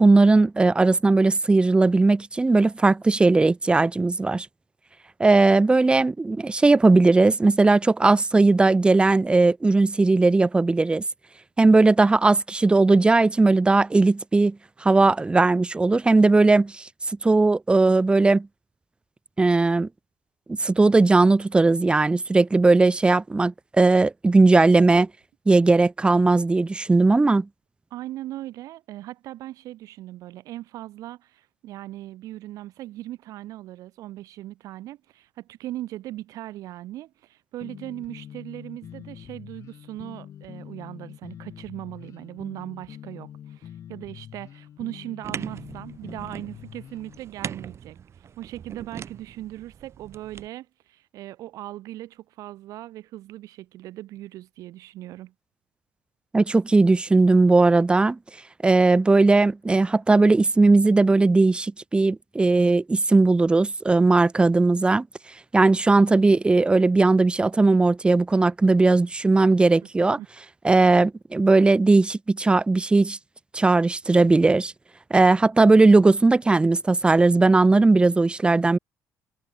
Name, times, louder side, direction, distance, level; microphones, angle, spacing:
voice 1, 0.0-4.5 5.2-11.0 11.6-14.6 14.8-16.9 17.2-18.5 19.4-19.9 20.6-25.1 25.5-27.5 56.3-58.2 58.6-65.1 65.5-70.2 70.6-73.2 73.5-74.7 75.1-78.8, right 3 dB, 15° right, 0.5 m, -18 dB
voice 2, 27.9-55.3 70.0-70.3, right 15 dB, 75° right, 1.2 m, -39 dB
sound 1, 37.6-47.2, left 10 dB, 60° left, 2.8 m, -44 dB
sound 2, 45.2-50.5, right 8 dB, 50° right, 2.4 m, -40 dB
supercardioid pair, 80°, 6 cm